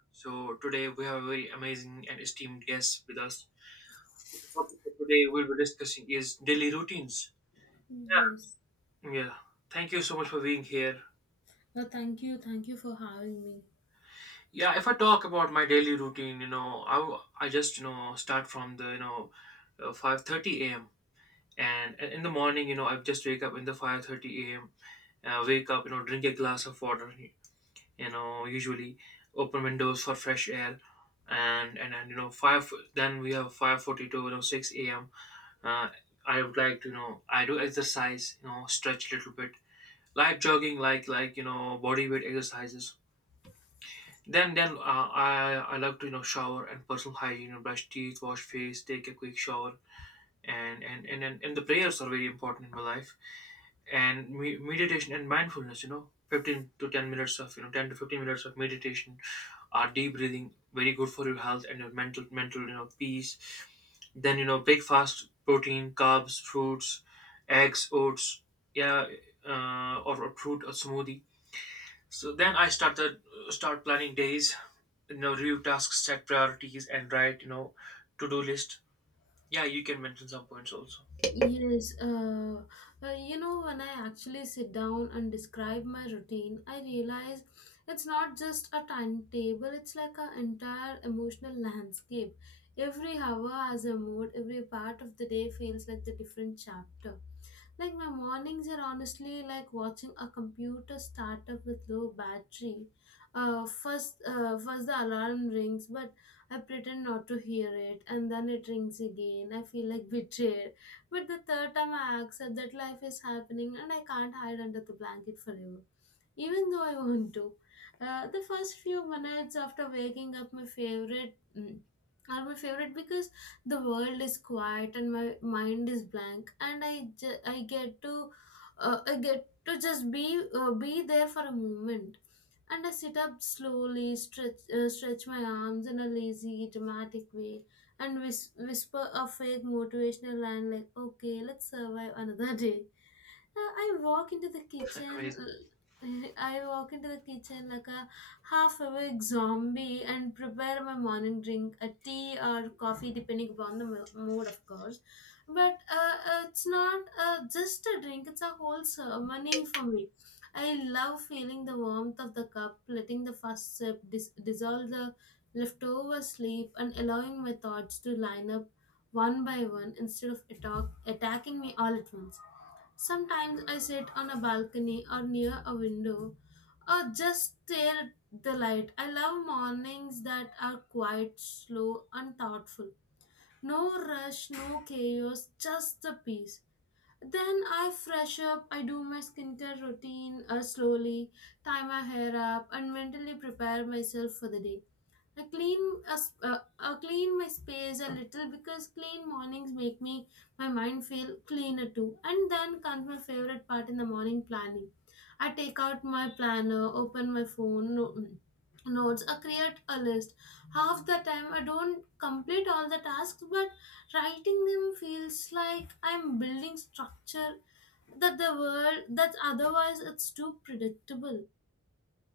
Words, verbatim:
So today we have a very amazing and esteemed guest with us. The topic for today we'll be discussing is daily routines. Yes. Yeah, yeah. Thank you so much for being here. Uh, thank you. Thank you for having me. Yeah, if I talk about my daily routine, you know, I, w- I just you know start from the you know uh, five thirty a m and and in the morning, you know, I just wake up in the five thirty a m. Uh, wake up, you know, drink a glass of water, you know, usually open windows for fresh air, and and, and you know five. Then we have five forty to you know six a m. Uh, I would like to you know I do exercise, you know, stretch a little bit, like jogging, like like you know body weight exercises. Then then uh, I I love to you know shower and personal hygiene, you know, brush teeth, wash face, take a quick shower, and and and and, and the prayers are very important in my life, and me- meditation and mindfulness. You know, fifteen to ten minutes of you know ten to fifteen minutes of meditation or deep breathing, very good for your health and your mental mental you know peace. Then you know breakfast, protein, carbs, fruits, eggs, oats, yeah, uh, or a fruit or smoothie. So then I started start planning days, you know, review tasks, set priorities, and write you know to do list. Yeah, you can mention some points also. Yes. Uh, uh, you know, when I actually sit down and describe my routine, I realize it's not just a timetable, it's like an entire emotional landscape. Every hour has a mood, every part of the day feels like the different chapter. Like my mornings are honestly like watching a computer start up with low battery. Uh, first, uh, first the alarm rings, but I pretend not to hear it, and then it rings again. I feel like betrayed. But the third time I accept that life is happening, and I can't hide under the blanket forever, even though I want to. Uh, the first few minutes after waking up, my favorite. mm, are my favorite because the world is quiet and my mind is blank, and I ju- I get to uh, I get to just be uh, be there for a moment. And I sit up slowly, stretch uh, stretch my arms in a lazy, dramatic way, and whis- whisper a fake motivational line like, "Okay, let's survive another day." Uh, I walk into the kitchen. Amazing. uh, I walk into the kitchen like a half awake zombie and prepare my morning drink, a tea or coffee, depending upon the mo- mood, of course. But uh, uh, it's not uh, just a drink; it's a whole ceremony for me. I love feeling the warmth of the cup, letting the first sip dis- dissolve the leftover sleep, and allowing my thoughts to line up one by one instead of attack- attacking me all at once. Sometimes I sit on a balcony or near a window or just stare at the light. I love mornings that are quiet, slow, and thoughtful. No rush, no chaos, just the peace. Then I fresh up, I do my skincare routine uh, slowly, tie my hair up, and mentally prepare myself for the day. I clean a, sp- uh, I clean my space a little because clean mornings make me my mind feel cleaner too. And then comes my favorite part in the morning, planning. I take out my planner, open my phone, no, notes, or create a list. Half the time I don't complete all the tasks, but writing them feels like I'm building structure that the world that otherwise it's too predictable.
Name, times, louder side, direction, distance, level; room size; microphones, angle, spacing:
voice 1, 0.2-4.0 4.5-4.6 5.0-7.3 8.1-8.3 9.0-9.4 9.7-11.1 14.0-20.9 21.6-27.3 28.0-30.9 31.3-36.0 36.2-39.5 39.8-42.9 43.8-56.0 56.3-63.8 64.1-68.4 68.7-71.2 71.5-74.7 75.1-78.7 79.5-81.3 144.8-145.3 159.5-159.6, equal, ahead, 1.0 m, -32 dB
voice 2, 7.9-8.4 11.7-13.6 81.3-97.2 97.5-102.9 103.3-115.8 116.4-121.8 122.3-132.1 132.7-137.6 138.0-142.9 143.2-145.7 146.0-160.0 160.5-165.1 165.5-168.6 169.1-176.3 176.9-182.9 183.6-186.6 187.2-194.8 195.4-204.9 205.1-208.4 208.8-217.6 218.1-221.4, left 3 dB, 55° left, 0.6 m, -34 dB
2.7 x 2.3 x 2.2 m
head